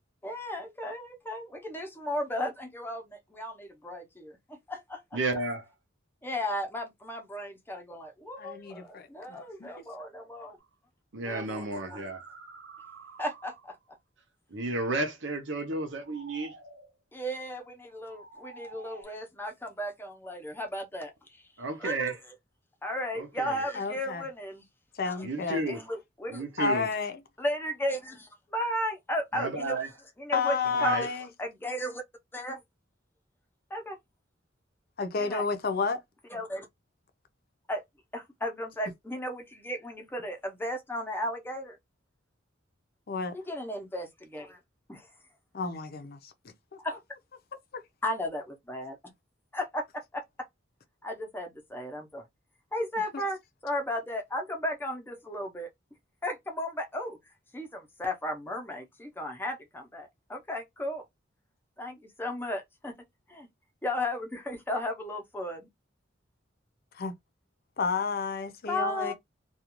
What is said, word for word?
Yeah, okay, okay. We can do some more, but I think we all need, we all need a break here. Yeah. Yeah, my my brain's kind of going like, what? I need a break. No, no more, no more. Yeah, no more, yeah. You need a rest there, JoJo? Is that what you need? Yeah, we need a little we need a little rest, and I'll come back on later. How about that? Okay. All right. Okay. Y'all have a good okay. one. And sounds you good. Too. We, we, you too. All right. Later, Gators. Bye. Oh, oh you know, you know what you call it? A gator with a vest? Okay. A gator okay. with a what? Yeah, I, I was going to say, you know what you get when you put a, a vest on an alligator? What? You get an investigator. Oh, my goodness. I know that was bad. I just had to say it. I'm sorry. Hey, Sapphire. Sorry about that. I'll come back on just a little bit. Come on back. Oh, she's a Sapphire Mermaid. She's going to have to come back. Okay, cool. Thank you so much. Y'all have a great, y'all have a little fun. Bye. See Bye. you later.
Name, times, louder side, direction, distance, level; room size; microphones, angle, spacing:
voice 1, 0.2-5.2 6.2-10.6 11.1-12.1 13.2-13.8 17.1-21.4 21.8-22.2 22.8-24.6 25.0-25.3 25.6-26.5 27.4-29.8 30.2-32.0 32.3-32.6 33.7-34.0 35.3-35.5 36.3-36.7 37.7-37.8 38.1-41.8 43.3-44.6 44.9-45.1 46.8-47.0 48.0-49.0 49.5-50.2 51.0-52.2 52.7-55.7 56.2-57.2 57.5-61.0 61.8-62.9 63.3-63.5 63.8-65.7 68.7-69.1, left 1 dB, 10° left, 0.7 m, -35 dB
voice 2, 5.1-5.6 11.1-12.2 14.5-16.5 21.6-22.1 23.2-23.5 25.2-25.8 26.3-26.9 29.4-29.9 30.7-31.1, right 2 dB, 65° right, 0.7 m, -32 dB
voice 3, 8.4-9.7 23.7-24.2 24.9-25.7 26.6-27.2 30.3-31.3 35.0-36.0 43.1-43.3 45.5-46.3 47.7-47.8 66.9-67.1 67.8-69.1, left 4 dB, 50° left, 0.6 m, -31 dB
sound 1, 10.6-10.7 11.5-13.9 15.8-16.9 17.9-19.0, right 3 dB, 85° right, 1.1 m, -50 dB
2.4 x 2.3 x 2.9 m
head